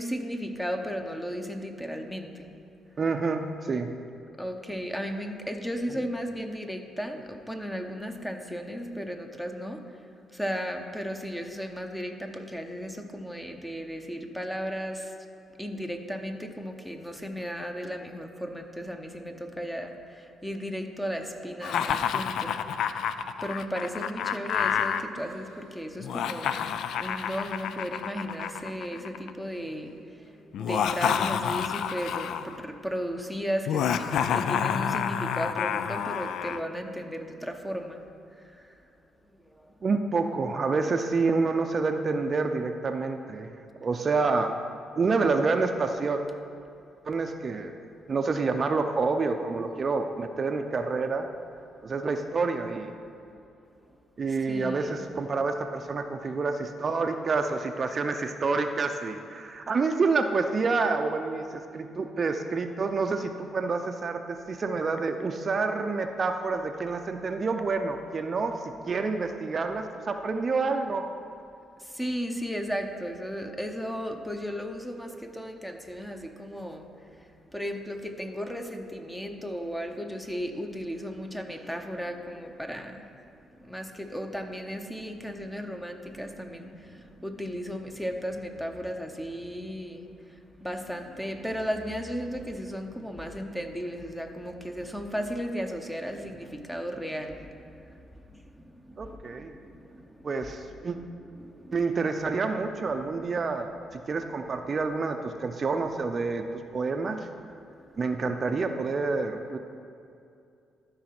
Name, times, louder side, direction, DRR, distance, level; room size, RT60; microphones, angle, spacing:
voice 1, 0.0-2.5 4.4-9.9 10.3-15.1 15.6-22.6 23.4-38.0 38.6-38.7 54.3-55.1 71.8-76.9 77.5-83.1 83.6-100.5 101.0-101.8 104.2-104.4 107.7-107.9, equal, 5° left, 5 dB, 0.8 m, -35 dB
voice 2, 3.0-4.0 5.9-6.0 39.8-44.6 45.0-46.2 47.1-47.7 48.1-51.3 51.8-52.9 54.2-71.1 99.0-99.5 100.2-101.0 101.7-106.5 106.7-107.3 108.0-109.6, right 4 dB, 40° right, 6 dB, 0.5 m, -28 dB
Laughter, 21.6-25.0 26.0-29.3 30.5-32.6 33.7-36.6, left 8 dB, 75° left, 0.3 m, -29 dB
12.5 x 4.7 x 5.9 m, 2.5 s
cardioid pair, 90°, 0 cm